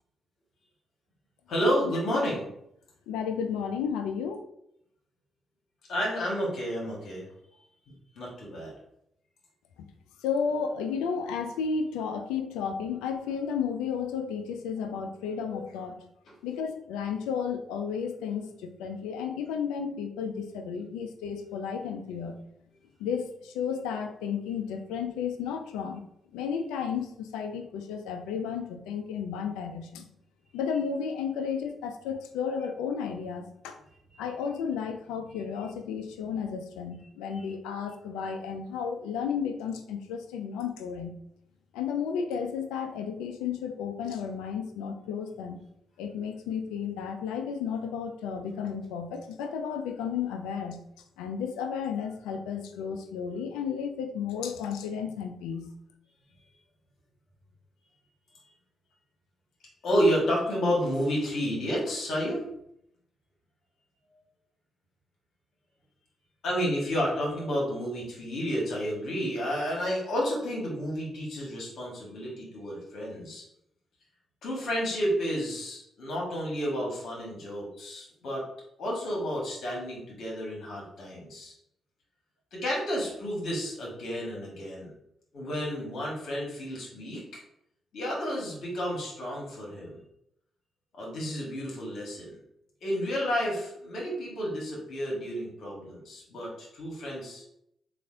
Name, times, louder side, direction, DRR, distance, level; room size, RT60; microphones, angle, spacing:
voice 1, 1.5-2.5 5.9-7.3 8.1-8.7 34.1-34.2 37.4-37.5 38.2-38.3 59.8-62.4 66.4-73.4 74.4-78.4 78.8-81.5 82.5-84.9 85.3-87.2 87.9-90.0 90.9-92.4 92.8-97.4, equal, 65° left, -3 dB, 1.5 m, -31 dB
voice 2, 3.1-4.4 10.2-16.0 16.4-22.4 23.0-26.0 26.3-30.1 30.5-33.8 34.2-41.1 41.7-45.6 46.0-50.8 51.2-55.7, left 6 dB, 85° left, 6 dB, 0.4 m, -33 dB
3.2 x 2.5 x 3.7 m, 0.76 s
hypercardioid pair, 45°, 0 cm